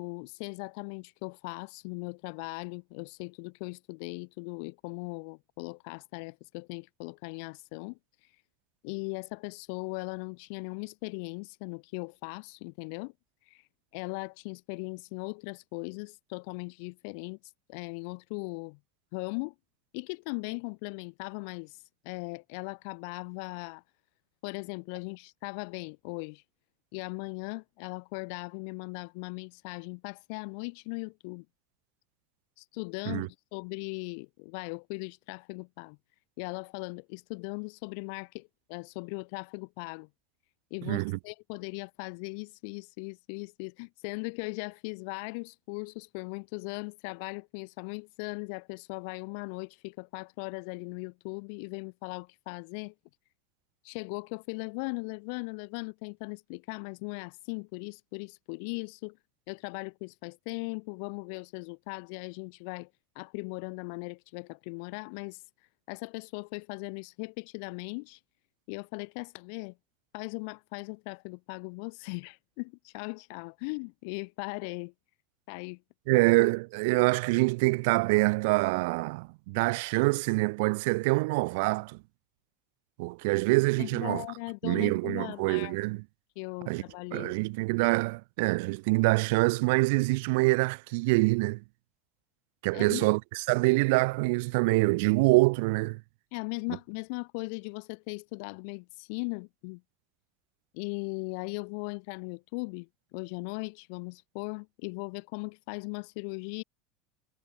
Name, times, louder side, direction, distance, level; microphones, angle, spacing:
voice 1, 0.0-8.0 8.8-13.1 13.5-13.6 13.9-17.4 17.7-18.8 19.1-19.5 19.9-23.8 24.4-26.4 26.9-31.4 32.6-36.0 36.4-40.1 40.7-52.9 53.8-59.2 59.5-62.9 63.1-65.4 65.9-68.2 68.7-69.7 70.1-74.9 75.5-75.8 83.8-85.8 86.4-87.3 92.7-93.1 96.3-99.8 100.7-106.6, left 36 dB, 65° left, 7.6 m, -38 dB
voice 2, 40.8-41.2 76.1-82.0 83.0-84.3 84.6-86.0 86.7-86.8 87.1-91.6 92.6-96.0, right 26 dB, 70° right, 1.5 m, -25 dB
supercardioid pair, 130°, 0 cm